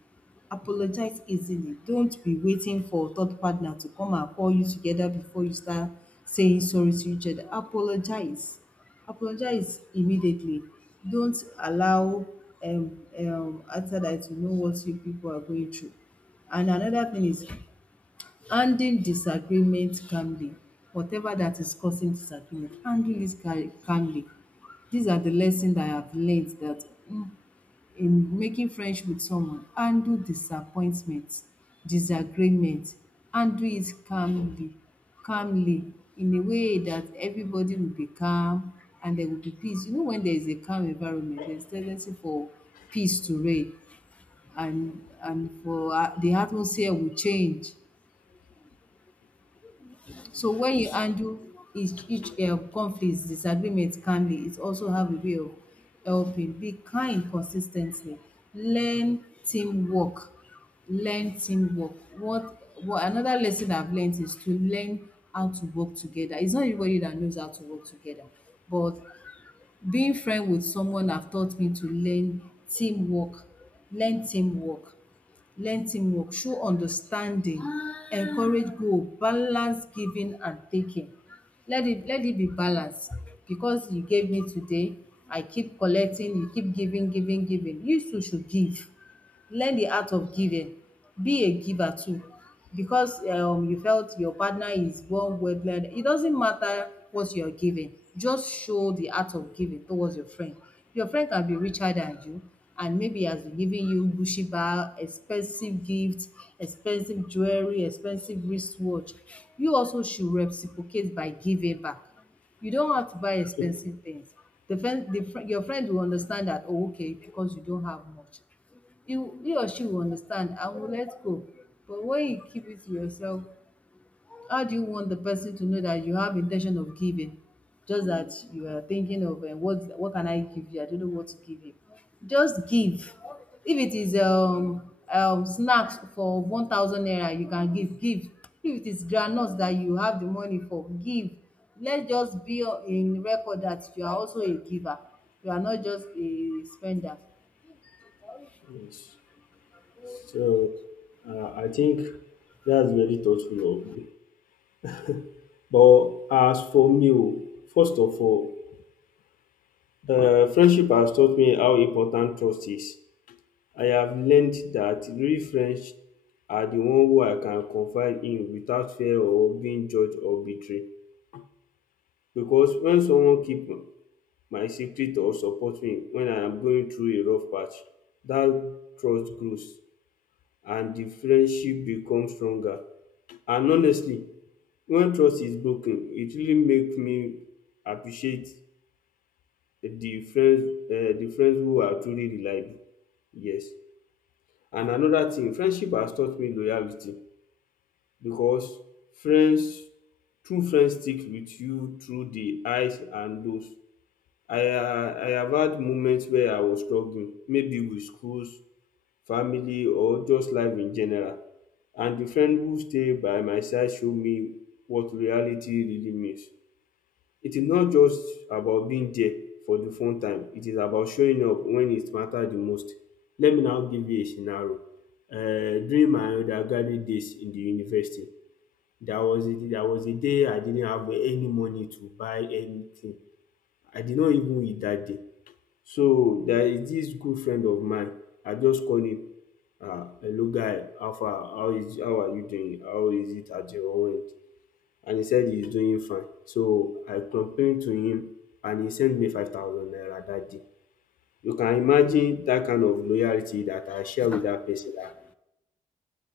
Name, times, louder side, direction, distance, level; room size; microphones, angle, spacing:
voice 1, 0.5-5.9 6.3-8.5 9.1-10.6 11.0-12.3 12.6-15.9 16.5-17.6 18.2-20.6 20.9-24.3 24.6-27.4 28.0-31.4 31.8-32.9 33.3-34.7 35.2-42.5 42.9-43.7 44.5-47.7 49.6-55.5 56.0-58.2 58.5-60.3 60.9-65.1 65.3-68.3 68.7-69.5 69.8-74.8 75.6-81.4 81.7-85.0 85.3-89.1 89.5-90.7 91.2-100.5 100.9-102.5 102.8-112.0 112.6-114.2 114.7-118.2 119.1-121.4 121.9-123.5 124.3-127.3 127.9-138.3 138.6-141.3 141.8-145.0 145.4-147.2 148.2-148.5 150.0-150.3 151.3-151.4 254.3-254.4, left 2 dB, 10° left, 0.3 m, -28 dB
voice 2, 148.7-149.0 150.3-150.7 151.2-152.2 152.7-154.1 154.8-155.3 155.7-157.5 157.8-158.5 160.0-162.9 163.8-165.9 166.5-170.9 171.3-171.4 172.4-173.9 174.5-177.8 178.2-178.7 179.0-179.7 180.7-182.8 183.3-184.3 184.9-187.4 187.9-188.5 189.8-192.7 193.4-193.7 194.7-197.2 198.2-198.8 199.2-199.8 200.5-203.7 204.5-208.5 209.3-211.4 211.9-214.6 214.9-216.4 217.4-219.4 219.7-222.8 223.4-224.8 225.3-228.3 229.0-233.2 233.9-235.2 235.9-238.2 238.4-239.3 239.8-244.2 245.1-246.3 246.6-248.3 248.6-250.6 251.4-255.1, left 9 dB, 80° left, 0.4 m, -24 dB
9.7 x 6.7 x 3.0 m
cardioid pair, 55°, 14 cm